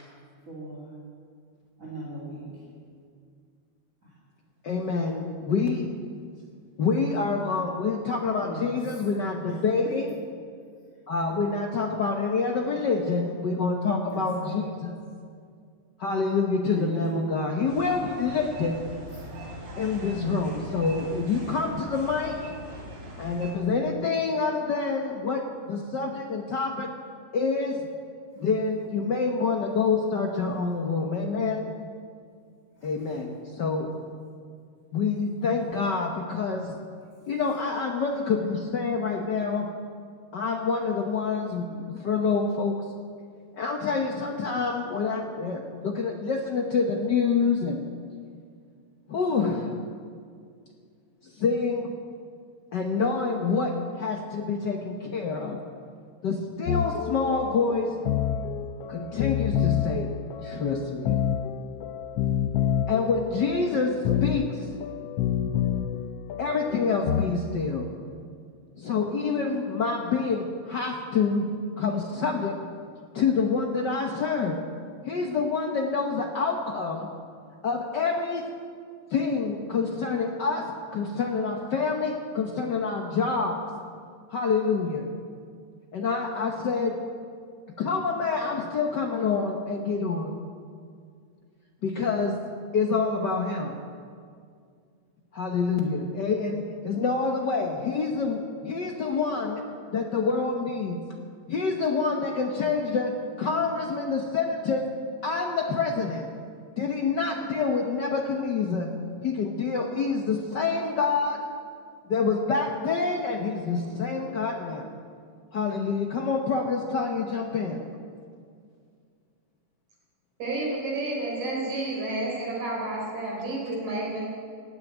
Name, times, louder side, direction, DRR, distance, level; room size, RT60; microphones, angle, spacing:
voice 1, 0.5-0.9 1.8-2.5 8.4-8.7 9.6-9.7 12.7-12.8 14.1-14.6 16.7-17.1 20.8-20.9 22.7-22.8 32.8-32.9, right 2 dB, 25° right, -6 dB, 2.9 m, -38 dB
voice 2, 4.6-5.9 6.8-10.2 11.1-14.9 16.0-18.7 19.8-22.3 23.2-26.9 27.3-27.9 28.4-31.7 32.8-34.0 34.9-36.8 37.3-39.7 40.3-42.8 43.5-47.8 49.1-49.8 51.4-51.9 52.7-55.6 56.2-58.0 58.9-60.1 60.4-61.2 62.9-64.8 66.4-67.9 68.8-71.5 71.8-72.6 73.1-74.6 75.0-77.1 77.6-78.5 79.1-83.6 84.3-85.1 85.9-87.0 87.8-90.3 91.8-92.4 92.7-93.7 95.3-99.6 99.9-101.0 101.5-104.9 105.2-106.3 106.8-108.9 109.2-111.5 112.1-114.9 115.5-117.8, left 4 dB, 65° left, 3 dB, 1.0 m, -27 dB
sound 1, 17.7-23.5, equal, 50° right, 3.6 m, -41 dB
sound 2, 56.7-67.3, left 9 dB, 85° left, 1.3 m, -28 dB
voice 3, 120.4-124.2, right 2 dB, 75° right, -3 dB, 5.2 m, -30 dB
16.0 x 9.6 x 9.1 m, 2.2 s
omnidirectional pair, 3.3 m